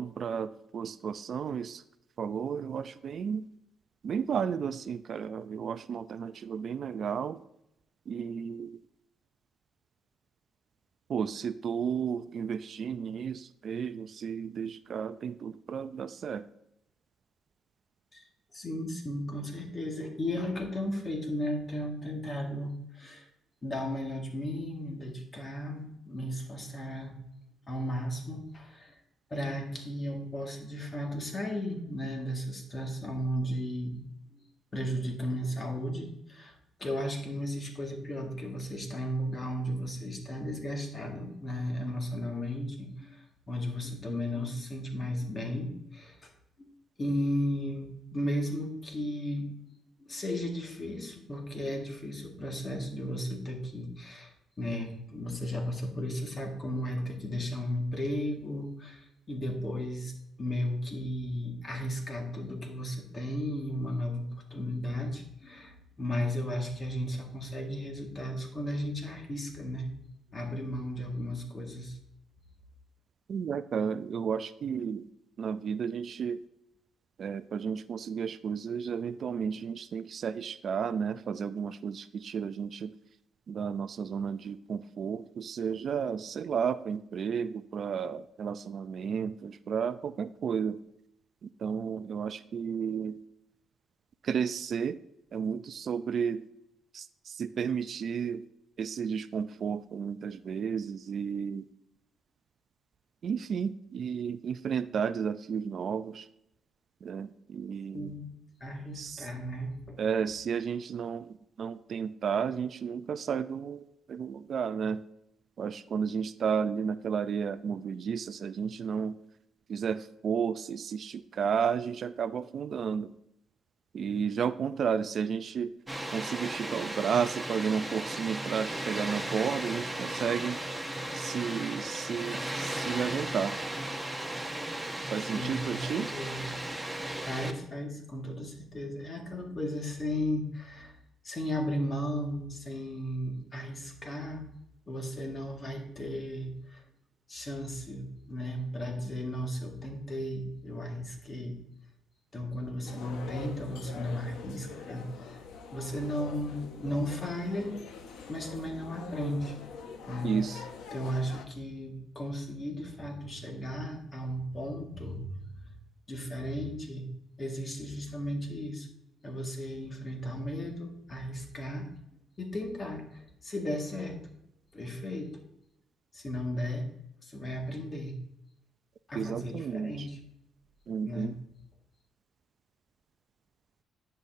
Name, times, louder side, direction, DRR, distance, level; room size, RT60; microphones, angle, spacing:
voice 1, 0.0-1.8 2.2-3.4 4.0-7.4 8.1-8.8 11.1-16.4 73.3-75.1 75.4-76.4 77.2-82.9 83.5-90.8 91.4-93.2 94.2-95.0 95.3-96.4 96.9-98.4 98.8-101.7 103.2-106.3 107.0-108.1 109.0-109.3 110.0-115.0 115.6-119.1 119.7-123.1 123.9-125.7 126.1-130.6 131.1-133.5 135.1-136.1 160.2-160.6 179.1-180.1 180.9-181.3, right 7 dB, 55° right, 14 dB, 0.4 m, -32 dB
voice 2, 18.5-23.3 23.6-27.2 27.7-28.9 29.3-34.0 34.3-34.4 34.7-46.3 46.6-46.7 47.0-60.1 60.4-69.9 70.3-72.0 107.9-108.3 108.6-110.0 135.3-136.5 137.3-141.0 141.2-144.5 144.9-146.8 147.3-151.6 152.3-155.4 155.7-157.7 158.3-159.5 160.1-160.4 160.9-165.6 166.1-167.1 167.4-168.9 169.2-171.9 172.4-174.2 174.7-175.3 176.1-176.8 177.2-178.2 179.1-180.2 181.1-181.3, equal, 35° left, 3 dB, 1.8 m, -35 dB
Water, 125.9-137.5, right 1 dB, 5° right, 0.9 m, -36 dB
sound 1, 152.9-161.5, left 5 dB, 80° left, 0.8 m, -45 dB
10.0 x 6.6 x 2.7 m, 0.81 s
cardioid pair, 90°, 0 cm